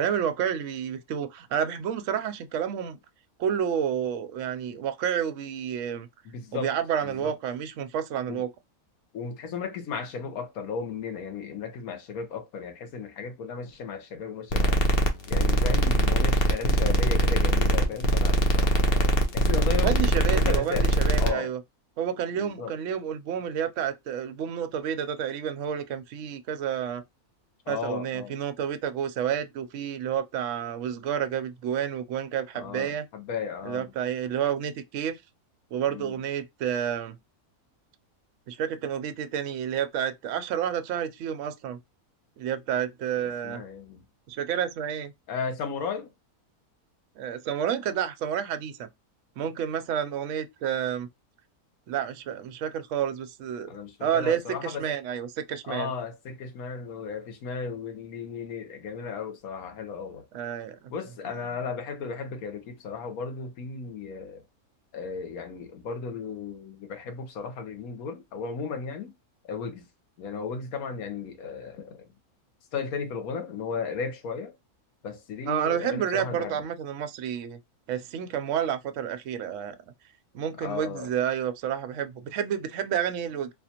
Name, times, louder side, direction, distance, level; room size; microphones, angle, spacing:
voice 1, 0.0-3.0 3.4-6.1 6.6-8.5 19.8-21.6 22.0-27.0 27.7-33.1 33.7-35.2 35.7-37.2 38.5-41.8 42.4-43.6 44.3-45.1 47.2-48.9 49.4-51.1 51.9-53.7 54.0-55.9 60.3-60.8 61.3-61.4 75.5-77.6 77.9-79.8 80.3-83.5, right 9 dB, 65° right, 0.8 m, -30 dB
voice 2, 6.2-6.7 7.0-7.3 8.3-8.4 9.1-14.8 15.3-20.0 20.3-20.9 21.2-21.5 22.3-22.7 27.7-28.3 32.5-33.9 35.9-36.2 43.2-44.0 45.3-46.1 53.7-54.9 55.6-60.3 60.9-64.4 64.9-69.1 69.5-69.9 70.2-72.1 72.7-74.6 75.0-76.7 80.6-81.1, left 5 dB, 75° left, 1.3 m, -35 dB
sound 1, 14.5-21.3, right 1 dB, 55° left, 0.7 m, -22 dB
4.2 x 2.5 x 2.8 m
omnidirectional pair, 1.6 m